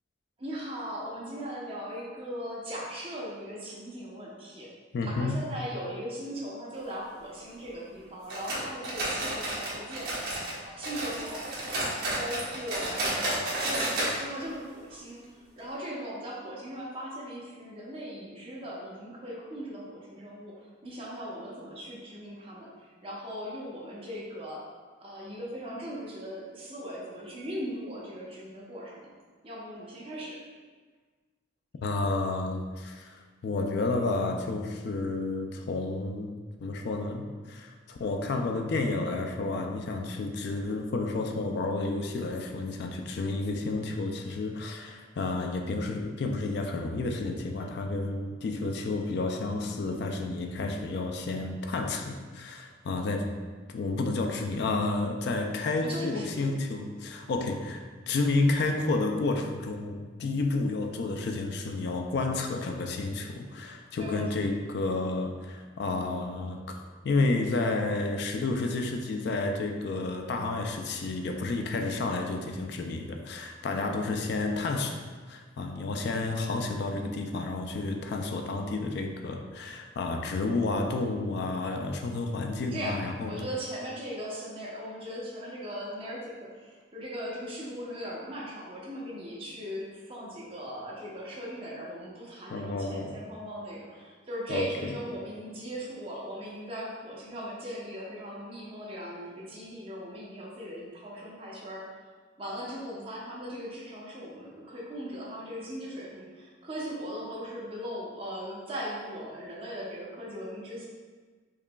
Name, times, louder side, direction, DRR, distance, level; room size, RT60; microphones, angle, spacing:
voice 1, 0.4-4.7 5.0-10.1 10.6-11.7 12.2-15.2 15.6-24.6 25.0-29.1 29.4-30.4 53.0-53.1 55.8-56.5 63.9-64.5 73.7-73.9 82.7-83.0 83.3-101.8 102.4-110.9, equal, 30° right, -5 dB, 0.8 m, -39 dB
voice 2, 4.9-5.4 31.8-36.3 36.6-53.3 53.7-66.8 67.0-74.9 75.3-83.3 92.5-93.1 94.5-94.9, left 3 dB, 60° left, 4 dB, 0.3 m, -31 dB
sound 1, 8.3-10.6 10.8-14.2 14.4-14.5 14.9-15.0 15.6-15.7, right 1 dB, 55° right, 1.1 m, -31 dB
4.8 x 2.9 x 2.2 m, 1.4 s
head